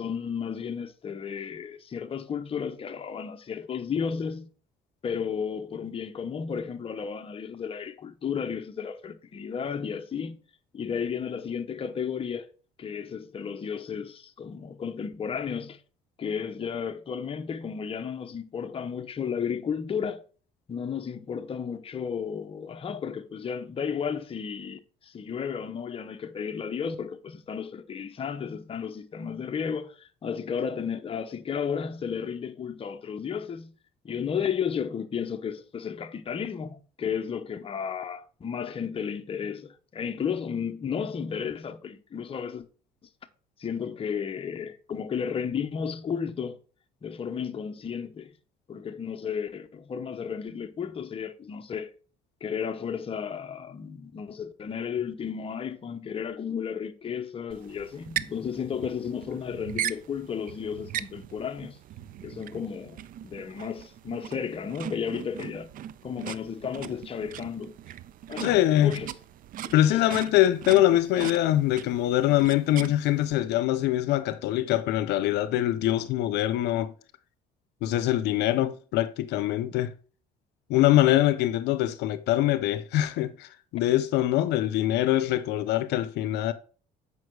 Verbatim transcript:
son más bien este, de ciertas culturas que alababan a ciertos dioses, pero por un bien común. Por ejemplo, alababan a dioses de la agricultura, dioses de la fertilidad y así, y de ahí viene la siguiente categoría, que es este, los dioses como contemporáneos, que es ya actualmente, como ya no nos importa mucho la agricultura, no nos importa mucho, ajá, porque pues ya da igual si, si llueve o no, ya no hay que pedirle a Dios, porque pues están los fertilizantes, están los sistemas de riego, así que ahora, tener, así que ahora se le rinde culto a otros dioses, y uno de ellos yo pienso que es pues, el capitalismo, que es lo que a más gente le interesa, e incluso nos interesa, incluso a veces siento que como que le rendimos culto de forma inconsciente, porque, no sé, formas de rendirle culto sería, pues, no sé, querer a fuerza, no sé, tener el último iPhone, querer acumular riquezas y así. Entonces siento que esa es una forma de rendirle culto a los dioses contemporáneos, que son como de más, más cerca, ¿no? Que ya ahorita que ya como que nos estamos deschavetando. Sí. Precisamente tengo la misma idea de que modernamente mucha gente se llama a sí misma católica, pero en realidad el dios moderno pues es el dinero, prácticamente. Una manera en la que intento desconectarme de, de esto, ¿no? Del dinero es recordar que al final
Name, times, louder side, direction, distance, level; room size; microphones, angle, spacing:
voice 1, 0.0-4.5 5.0-10.4 10.7-12.5 12.8-15.8 16.2-20.2 20.7-33.7 34.0-42.7 43.6-46.6 47.0-48.3 48.7-51.9 52.4-61.8 62.2-65.7 66.0-67.8 68.3-69.1 69.7-70.0, left 7 dB, 35° left, 0.8 m, -33 dB
sound 1, 57.5-73.3, right 11 dB, 55° right, 0.5 m, -40 dB
voice 2, 68.4-69.0 69.7-76.9 77.8-79.9 80.7-86.5, left 14 dB, 85° left, 0.6 m, -23 dB
8.2 x 5.4 x 4.6 m
cardioid pair, 110°, 17 cm